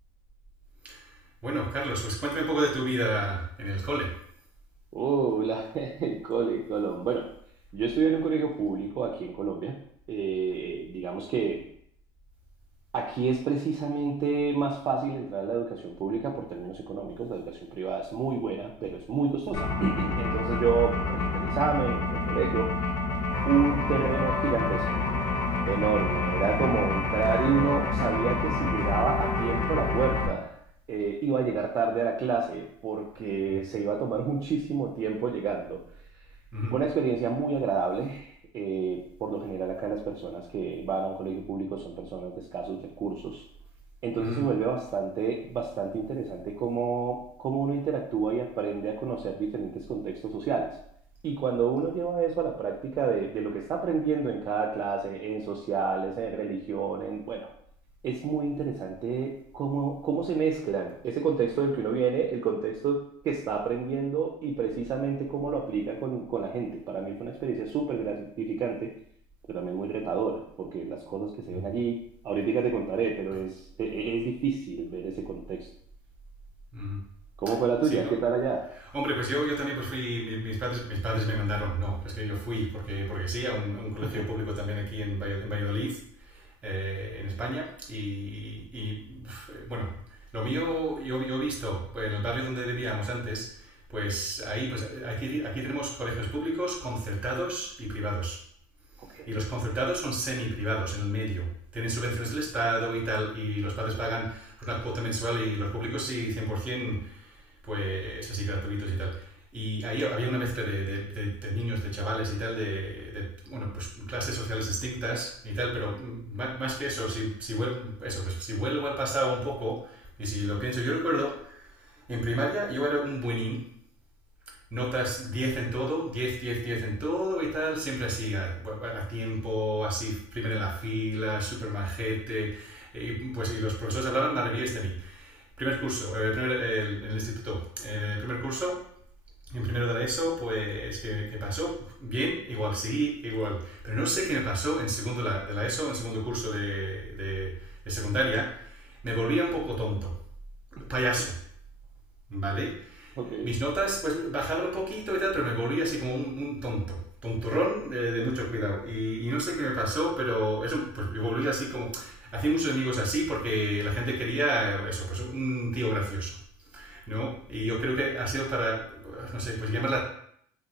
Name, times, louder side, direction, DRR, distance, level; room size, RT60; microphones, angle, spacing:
voice 1, 0.8-4.1 36.5-36.7 44.2-44.4 71.5-71.6 76.7-77.0 77.5-77.6 77.9-78.1 78.9-98.4 99.3-101.5 101.7-123.6 124.7-138.7 139.5-150.1 150.8-151.3 152.3-166.4 166.7-170.0, right 1 dB, 15° right, 0 dB, 0.7 m, -31 dB
voice 2, 4.9-7.3 7.7-9.7 10.1-11.6 12.9-22.7 23.4-24.9 25.7-30.6 30.9-35.8 36.7-43.4 44.0-50.7 51.2-57.5 58.0-68.9 69.5-72.0 72.2-75.7 77.4-78.7 84.2-84.3 99.1-99.4 153.2-153.5, right 6 dB, 35° right, 1 dB, 0.4 m, -29 dB
sound 1, 19.5-30.3, left 3 dB, 35° left, 0.5 m, -28 dB
3.3 x 2.5 x 2.8 m, 0.66 s
cardioid pair, 150°, 9 cm